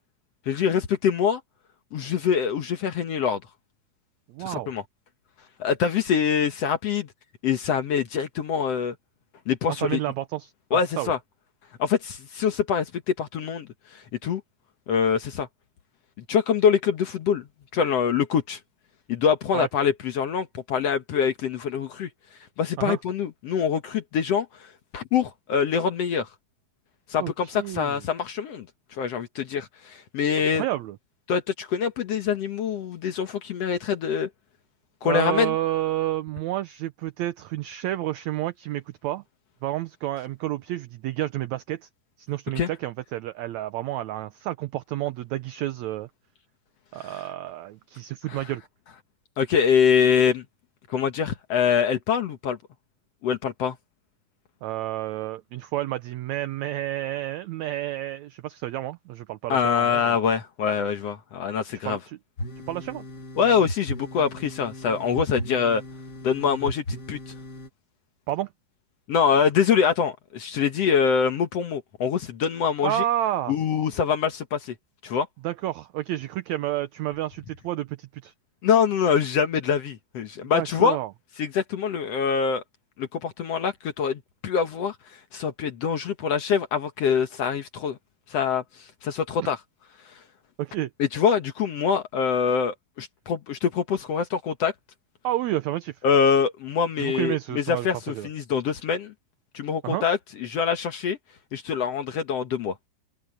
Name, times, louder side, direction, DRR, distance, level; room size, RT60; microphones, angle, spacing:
voice 1, 0.5-1.4 1.9-3.4 4.4-4.8 5.6-7.1 7.4-8.9 9.5-10.0 10.7-11.2 11.8-13.7 13.9-14.4 14.9-15.5 16.3-17.5 17.7-18.6 19.1-22.1 22.6-24.5 24.9-26.3 27.1-28.7 29.0-30.6 31.3-34.3 35.0-35.5 42.6-42.7 48.3-48.4 49.4-50.4 50.9-52.6 53.2-53.8 59.5-62.0 63.4-65.8 66.2-67.2 69.1-73.0 73.5-74.7 75.0-75.3 78.6-81.0 81.4-82.6 83.0-85.0 85.3-88.0 88.3-88.6 89.0-89.6 91.0-94.7 96.0-99.1 99.5-101.2 101.5-102.7, left 7 dB, 60° left, 2.0 m, -24 dB
voice 2, 4.3-4.7 9.7-11.1 19.5-19.7 22.8-23.0 27.2-28.0 30.5-31.0 35.0-39.2 39.6-41.9 42.2-46.1 46.9-48.6 54.6-60.2 61.8-62.2 62.7-63.0 68.3-68.5 72.8-73.5 75.4-78.3 80.5-81.1 90.6-90.9 95.2-96.0 97.0-98.3 99.8-100.0, right 14 dB, 75° right, 1.8 m, -30 dB
sound 1, 62.4-67.7, equal, 30° left, 3.0 m, -36 dB
open air
omnidirectional pair, 3.9 m